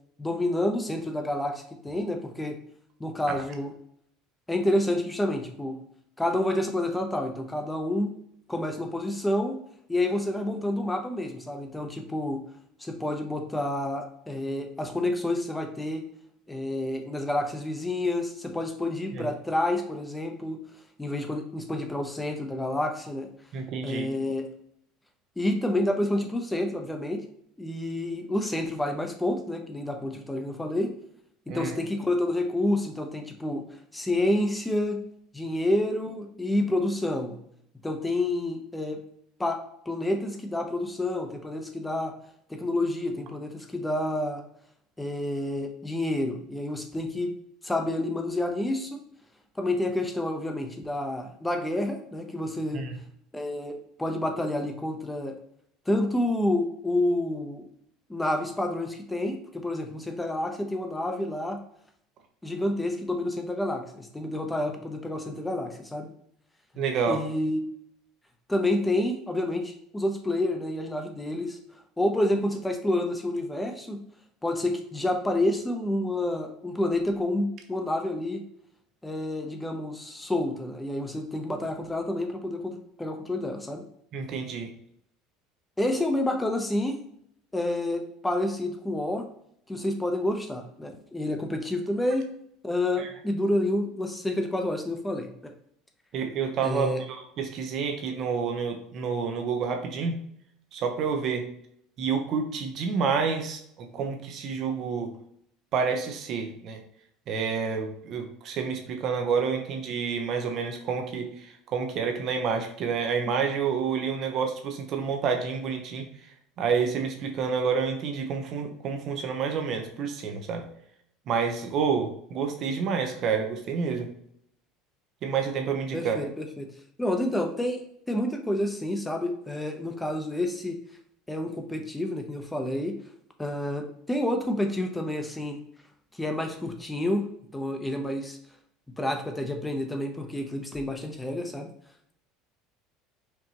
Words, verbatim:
dominando o centro da galáxia que tem, né? Porque, no caso, é interessante que justamente, tipo, cada um vai ter essa planeta natal. Então, cada um começa numa posição e aí você vai montando o mapa mesmo, sabe? Então, tipo, você pode botar é, as conexões que você vai ter é, nas galáxias vizinhas. Você pode expandir para trás, por exemplo, em vez de expandir para o centro da galáxia, né? Entendi. É, e também dá para expandir para o centro, obviamente. E o centro vale mais pontos, né? Que nem da ponte de Vitória que eu falei. Então, hum. você tem que ir coletando recursos. Então, tem, tipo, ciência, dinheiro e produção. Então, tem é, pa- planetas que dá produção, tem planetas que dá tecnologia, tem planetas que dá é, dinheiro. E aí você tem que saber ali manusear nisso. Também tem a questão, obviamente, da, da guerra, né? Que você hum. é, pode batalhar ali contra tanto o naves padrões que tem, porque, por exemplo, no centro da galáxia tem uma nave lá gigantesca que domina o centro da galáxia. Você tem que derrotar ela para poder pegar o centro da galáxia, sabe? Legal. E também tem, obviamente, os outros players, né, e as naves deles. Ou, por exemplo, quando você está explorando esse universo, pode ser que já apareça uma, um planeta com uma nave ali, é, digamos, solta. Né? E aí você tem que batalhar contra ela também para poder pegar o controle dela, sabe? Entendi. Esse é um bem bacana, assim, é, parecido com o War, que vocês podem gostar, né? Ele é competitivo também, uh, e dura ali umas cerca de quatro horas, como eu falei, né? Eu, eu tava, É, eu pesquisei aqui no, no, no, no Google rapidinho, só pra eu ver. E eu curti demais como que esse jogo parece ser, né? É, eu- você me explicando agora, eu entendi mais ou menos como que, como que era aqui na imagem. Porque né, a imagem eu, eu olhei um negócio, tipo assim, todo montadinho, bonitinho. Aí você me explicando agora, eu entendi como, fun- como funciona mais ou menos por cima, sabe? Mas, ô, gostei demais, cara, gostei mesmo. O que mais você tem pra me indicar? perfeito, perfeito. Pronto, então, tem, tem muita coisa assim, sabe? É, no caso, esse é um competitivo, né, que nem eu falei. Ah, tem outro competitivo também, assim, que é mais curtinho, então ele é mais prático até de aprender também, porque Eclipse tem bastante regra, sabe?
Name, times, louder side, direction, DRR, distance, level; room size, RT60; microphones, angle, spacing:
voice 1, 0.2-2.6 3.0-3.7 4.5-5.8 6.2-8.1 8.5-9.6 9.9-12.4 12.8-16.1 16.5-20.6 21.0-23.3 23.8-24.5 25.4-27.2 27.6-31.0 31.5-33.6 33.9-35.0 35.3-37.4 37.8-39.0 39.4-39.6 39.9-42.1 42.5-44.4 45.0-47.4 47.6-49.0 49.6-52.8 53.3-55.4 55.9-57.7 58.1-61.6 62.4-66.1 66.7-67.7 68.5-71.6 72.0-74.0 74.4-78.4 79.0-83.8 85.8-87.0 87.5-89.3 89.7-92.3 92.6-95.5 96.6-97.0 125.9-126.7 127.0-127.8 128.1-130.8 131.3-133.0 133.4-135.6 136.2-137.3 137.5-138.4 139.0-141.7, left 1 dB, 10° left, 4 dB, 0.7 m, -29 dB
voice 2, 23.5-24.1 31.5-31.8 52.7-53.0 66.8-67.2 84.1-84.7 93.0-93.1 96.1-100.2 100.7-101.5 102.0-105.2 105.7-106.8 107.3-116.1 116.6-120.7 121.3-124.1 125.2-126.2, right 6 dB, 50° right, 5 dB, 0.8 m, -29 dB
4.5 x 2.6 x 2.9 m, 0.69 s
supercardioid pair, 90°, 0 cm